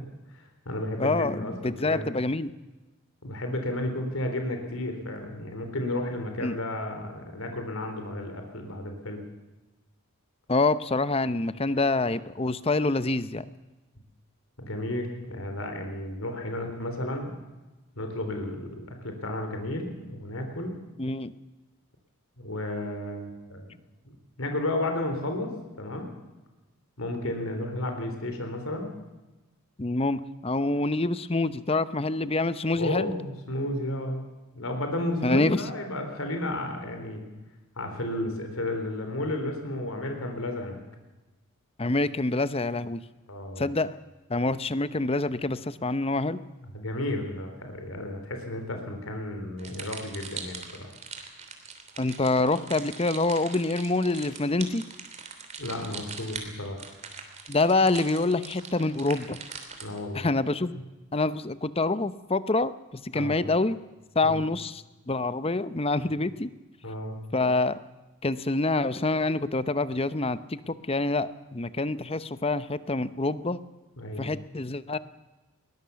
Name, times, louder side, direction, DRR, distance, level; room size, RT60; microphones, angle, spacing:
voice 1, 0.3-2.1 3.2-9.2 14.6-17.3 18.0-20.7 22.4-23.7 24.4-26.1 27.0-28.9 32.8-34.2 34.5-37.2 37.8-40.8 43.3-43.7 46.6-50.9 55.6-56.9 59.8-60.3 63.1-63.4 64.2-64.4 66.8-67.2 74.0-74.3, left 1 dB, 70° left, 5 dB, 3.8 m, -32 dB
voice 2, 1.0-2.5 6.4-6.6 10.5-13.4 21.0-21.3 29.8-33.1 35.2-35.6 41.8-43.0 43.6-43.9 44.3-46.4 52.0-54.9 57.5-59.4 60.1-60.7 61.1-63.8 64.1-66.5 67.3-67.8 68.2-73.6 74.2-75.0, left 2 dB, 25° left, 14 dB, 0.8 m, -26 dB
sound 1, 49.6-60.0, right 5 dB, 30° right, 3.1 m, -41 dB
21.5 x 19.5 x 7.0 m, 1.1 s
head